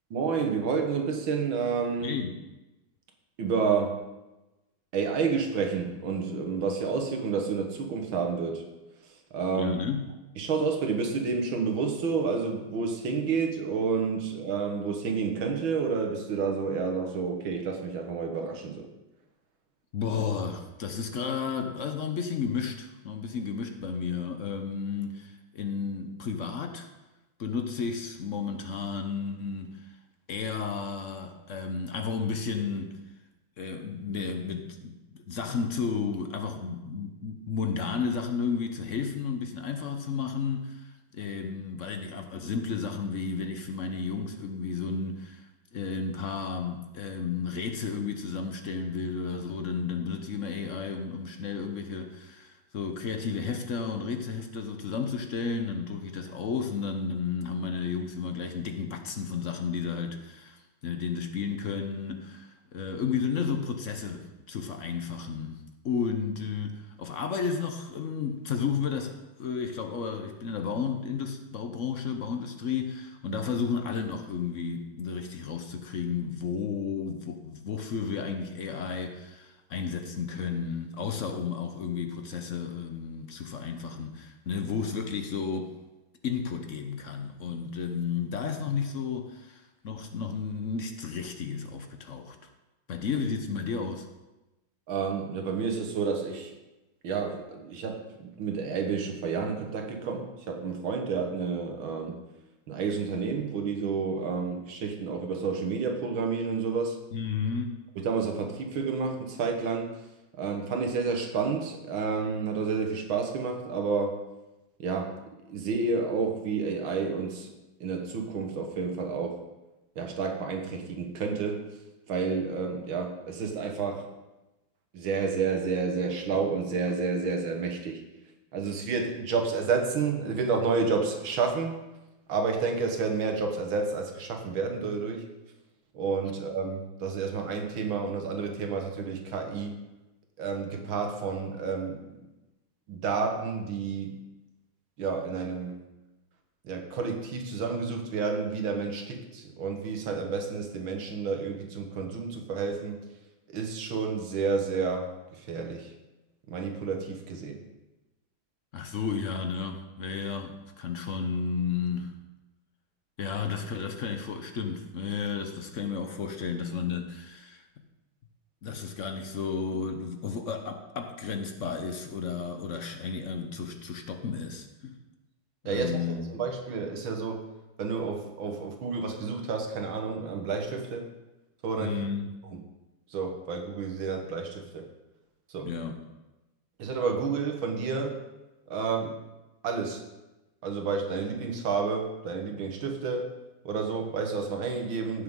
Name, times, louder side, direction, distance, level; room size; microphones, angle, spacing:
voice 1, 0.1-2.1 3.4-4.0 4.9-8.6 9.0-9.8 10.4-18.9 73.3-73.4 94.9-96.5 97.0-102.2 102.7-107.0 108.0-109.9 110.3-114.2 114.8-115.2 115.5-117.5 117.8-119.4 120.0-121.6 122.1-124.1 124.9-128.0 128.5-131.8 132.3-135.3 135.9-139.8 140.4-142.2 142.9-144.2 145.0-145.8 146.6-153.0 153.5-155.9 156.5-157.6 175.7-177.5 177.8-181.1 181.6-182.0 182.5-182.6 183.1-184.9 185.5-185.7 186.8-188.2 188.7-189.2 189.6-190.0 190.6-193.3 193.7-195.2, right 5 dB, 75° right, 2.0 m, -30 dB
voice 2, 2.0-2.3 9.5-10.1 19.9-26.9 27.4-30.0 30.3-33.0 33.6-85.7 86.2-92.4 92.9-94.1 107.1-107.8 158.7-162.2 163.2-167.6 168.6-175.0 175.6-176.4 181.8-182.3 185.6-186.0, left 6 dB, 65° left, 0.7 m, -33 dB
16.0 x 6.7 x 3.7 m
omnidirectional pair, 2.2 m